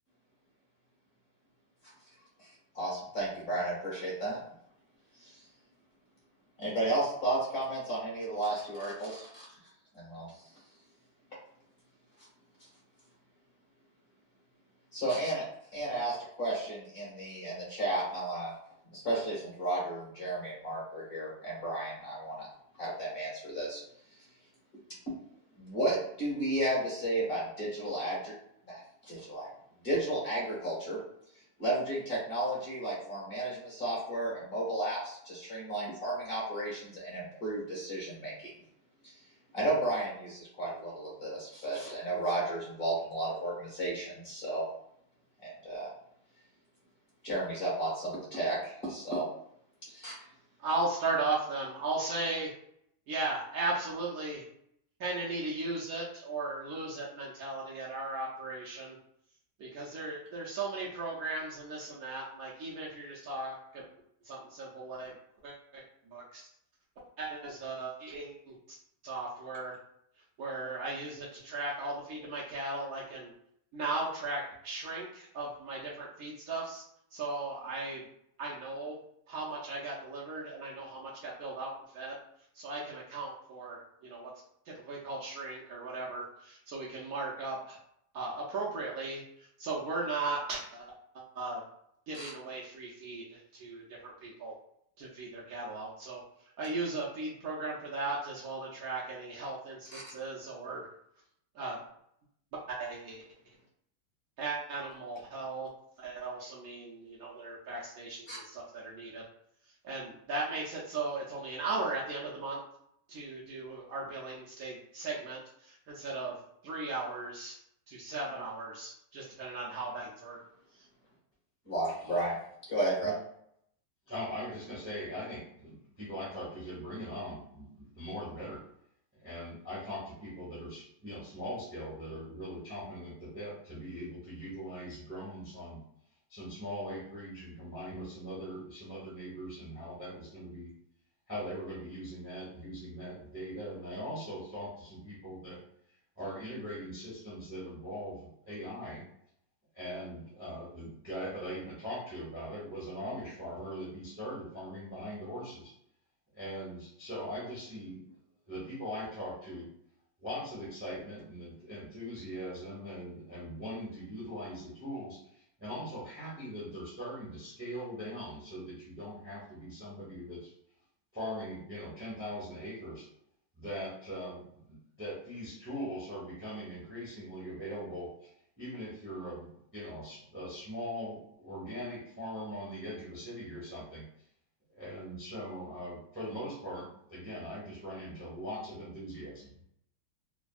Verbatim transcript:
Awesome. Thank you, Brian. I appreciate that. Anybody else? Thoughts, comments on any of the last two articles? And we'll... So Anna, Anna asked a question in the in the chat. I want to, especially since Roger, Jeremy, and Mark are here, and Brian, I want to have them answer this. What do we have to say about digital ag digital digital agriculture, leveraging technology like farm management software and mobile apps to streamline farming operations and improve decision making? I know Brian uses quite a little of this, but I know Roger's involved in a lot of organizations, so. And uh, Jeremy's up on some of the tech, so. I'll start off then. I'll say, yeah, absolutely. Kind of need to use it or lose it mentality at our operation, because there there's so many programs and this and that. Like even if you're just talking something simple like QuickBooks, that is a feeding software where I use it to track all the feed to my cattle. I can now track shrink of my different feedstuffs, so I I know how much I got delivered and I know how much got billed out and fed, so I can account for, you know, what's typically called shrink or whatever, so we can mark up uh, appropriately, so we're not uh, uh, giving away free feed to different people to feed their cattle out. So I use a feed program for that, as well to track any health instances or uh, by animal health. I also mean, you know, their vaccinations and stuff that are needed. And that makes it so it's only an hour at the end of the month to do our billing state segment instead of three hours to seven hours, just depending on how bags work. Wow, Brian. Go ahead, Brian. Oh, I was just going to say, I think people I talk to should bring it on. The more the better. And I've talked to people that are, you know, small scale that are really chomping at the bit to be able to utilize drones on some small acreage and combine with some other some other neighbors, and how that was going to be, how they were going to be using that, using that data. And I also talked to some people that are integrating systems that involve A I. And uh, the guy that I even talked to about it was an Amish farmer that he started farming behind the horses. And so I just see the people I talk to, lots of excitement and enthusiasm and, and wanting to utilize the tools, and also happy that they're starting to scale down so that you don't have to be somebody that's farming, you know, ten thousand acres, that, um, that these tools are becoming increasingly available, even if you're a, you know, a small organic farm on the edge of a city or something. And so, uh, for the most part, again, I've just run into lots of enthusiasm.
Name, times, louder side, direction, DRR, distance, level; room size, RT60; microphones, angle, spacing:
voice 1, 2.7-4.4 5.2-5.4 6.6-9.5 9.9-10.5 14.9-15.4 15.7-18.5 18.9-22.5 22.8-23.8 25.6-28.3 28.6-29.5 29.8-31.0 31.6-38.5 39.0-39.2 39.5-44.6 45.4-45.9 47.2-49.3 49.9-50.2 92.1-92.3 99.9-100.0 108.3-108.4 121.7-122.4 122.7-123.1, right 1 dB, 40° left, -7 dB, 1.3 m, -33 dB
voice 2, 50.6-52.5 53.1-54.4 55.0-59.0 59.6-63.8 64.2-65.1 65.4-66.5 67.2-68.8 69.0-69.8 70.4-73.3 73.7-76.8 77.1-78.1 78.4-79.0 79.3-82.2 82.5-84.3 84.7-87.8 88.1-91.6 92.1-94.5 95.0-96.2 96.6-100.9 101.5-101.8 102.5-103.2 104.4-105.7 106.0-109.2 109.8-112.6 113.1-116.4 116.6-117.5 117.9-120.4 120.8-120.9, right 3 dB, 70° right, -4 dB, 1.0 m, -37 dB
voice 3, 124.1-128.6 129.1-135.8 136.3-140.7 141.3-145.6 146.2-149.0 149.7-155.7 156.3-158.0 158.5-159.7 160.2-170.5 171.1-173.1 173.5-178.3 178.6-179.5 179.7-184.0 184.7-189.5, equal, 10° right, -7 dB, 0.7 m, -41 dB
3.3 x 2.1 x 2.3 m, 0.72 s
omnidirectional pair, 1.8 m